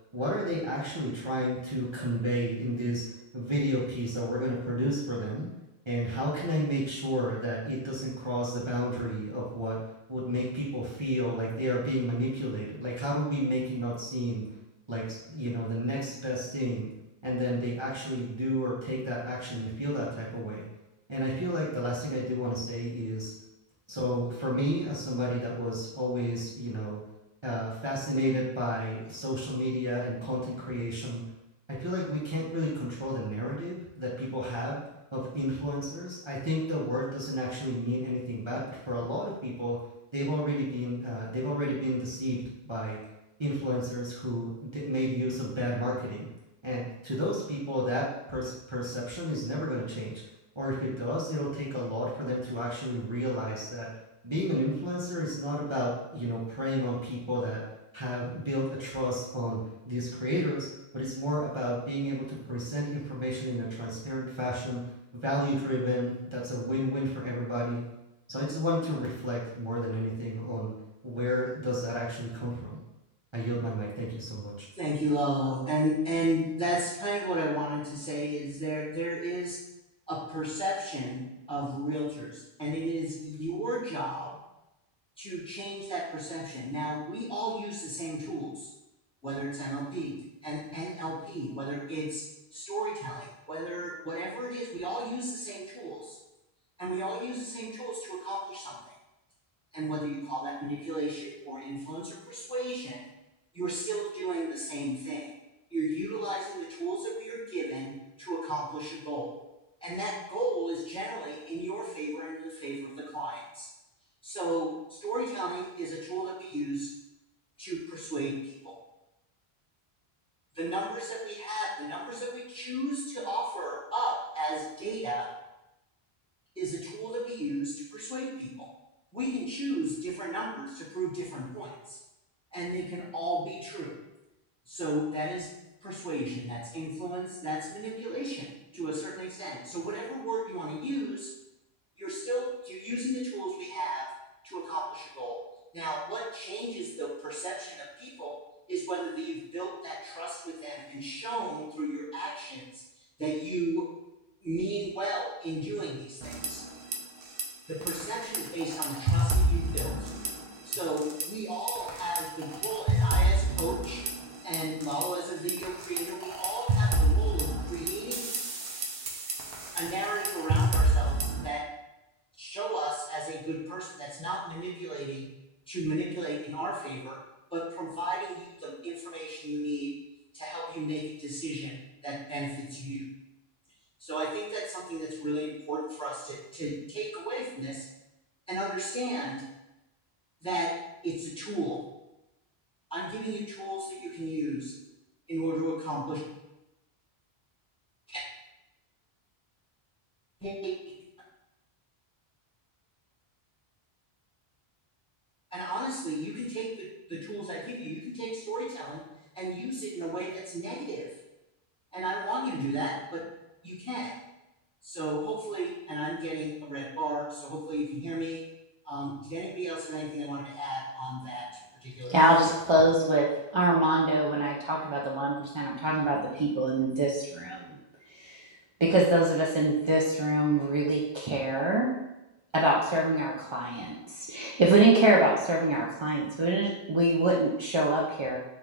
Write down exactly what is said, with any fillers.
What are they actually trying to convey in this video piece that we're going to produce for them? And how can I make sure that it doesn't cross the boundary of what would make people feel like they are being manipulated? Like, how do we make it not seem like, you know, the next best thing, and then they actually do or take that action and feel that type of way? And I feel like the last thing I do want to say is, so for me, as somebody that was always, you know, uh, fascinated by social media and content creation, I feel like we can't really control the narrative that people have of influencers. I think the word doesn't actually mean anything bad. But for a lot of people, they've already been uh, they've already been deceived by influencers who did, made use of bad marketing. And to those people, that per- perception is never going to change. Or if it does, it'll take a lot for them to actually realize that being an influencer is not about, you know, preying on people that have built a trust on these creators, but it's more about being able to present information in a transparent fashion, value driven, that's a win-win for everybody. So I just wanted to reflect more than anything on where does that actually come from. I yield my mic. Thank you so much. Thank you, Lalo. And and that's kind of what I wanted to say is there there is a perception of realtors, and it is your job to change that perception. Now, we all use the same tools, whether it's N L P and N L P, whether it's storytelling, whether whatever it is, we all use the same tools. And we all use the same tools to accomplish something. And whether you call that manipulation or influence or persuasion, you're still doing the same thing. You're utilizing the tools that we are given to accomplish a goal. And that goal is generally in your favor and in the favor of the clients. So storytelling is a tool that we use to persuade people. The numbers that we have, the numbers that we choose to offer up as data is a tool that we use to persuade people. We can choose different numbers to prove different points, and they can all be true. So that is persuasion, that's influence, that's manipulation to a certain extent. So whatever word you want to use, you're still you're using the tools we have to accomplish a goal. Now, what changes the perception of people is whether you've built that trust with them and shown through your actions that you mean well in doing these things. The perception is based on the trust that you've built. So we all have the role, and I as a coach, and Lalo as a video creator, we all have the role of creating a narrative around ourselves that show us as a good person that's not manipulating to manipulate in our favor, but providing you the information you need to help you make a decision that benefits you. So I think that's something that's really important for us to, to take away from this and understand that it's a tool. I'm giving you tools that you can use in order to accomplish. And honestly, you can take the, the tools I give you, you can take storytelling and use it in a way that's negative. And I don't want you to do that, but you can. So hopefully, and I'm getting a red bar, so hopefully you can hear me. Um, did anybody else have anything they wanted to add on that particular? Yeah, I'll just close with Armando. When I talk about the one percent, I'm talking about the people in this room. Because those of us in this room really care about serving our clients. If we didn't care about serving our clients, we, didn't, we wouldn't show up here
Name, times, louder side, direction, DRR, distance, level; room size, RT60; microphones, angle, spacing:
voice 1, 0.1-3.0 3.3-5.5 5.9-9.8 10.1-14.4 14.9-16.9 17.2-20.6 21.1-23.3 23.9-27.0 27.4-31.2 31.7-34.8 35.1-39.8 40.1-43.0 43.4-46.3 46.6-50.2 50.6-53.9 54.2-57.6 57.9-59.6 59.9-60.7 60.9-67.8 68.3-70.7 71.0-72.8 73.3-74.7, equal, 30° right, -6 dB, 0.7 m, -31 dB
voice 2, 74.8-79.6 80.1-81.2 81.5-82.3 82.6-84.3 85.2-88.5 89.2-90.1 90.4-92.2 92.5-96.0 96.8-98.6 99.7-102.0 102.3-103.0 103.6-105.2 105.7-107.9 108.3-109.3 109.8-113.7 114.2-114.7 115.0-116.9 117.6-118.3 120.6-125.2 126.6-128.5 129.1-131.7 132.5-133.9 134.7-135.5 135.8-138.5 138.7-141.3 142.0-144.0 144.5-145.4 145.7-147.7 148.0-148.3 148.7-150.3 150.6-152.6 153.2-153.8 154.4-156.0 156.2-156.6 157.8-159.9 160.7-164.0 164.4-168.3 169.7-171.1 171.4-171.6 172.4-175.2 175.7-177.2 177.5-179.9 180.3-181.7 182.0-183.0 184.0-187.8 188.5-189.4 190.4-190.7 191.0-191.8 192.9-194.7 195.3-196.2 198.1-198.2 200.4-200.7 205.5-209.0 209.4-211.1 211.9-212.9 213.6-214.1 214.9-218.4 218.9-221.4 221.9-222.1, right 1 dB, 5° left, -7 dB, 1.1 m, -34 dB
sound 1, 156.2-157.0 157.2-157.4 157.8-160.5 160.7-161.2 161.7-165.1 165.5-171.4, right 2 dB, 65° right, 0.8 m, -28 dB
voice 3, 222.1-227.8 228.2-228.5 228.8-231.9 232.5-238.4, right 2 dB, 50° right, -3 dB, 0.3 m, -25 dB
3.6 x 2.5 x 4.5 m, 0.93 s
omnidirectional pair, 1.1 m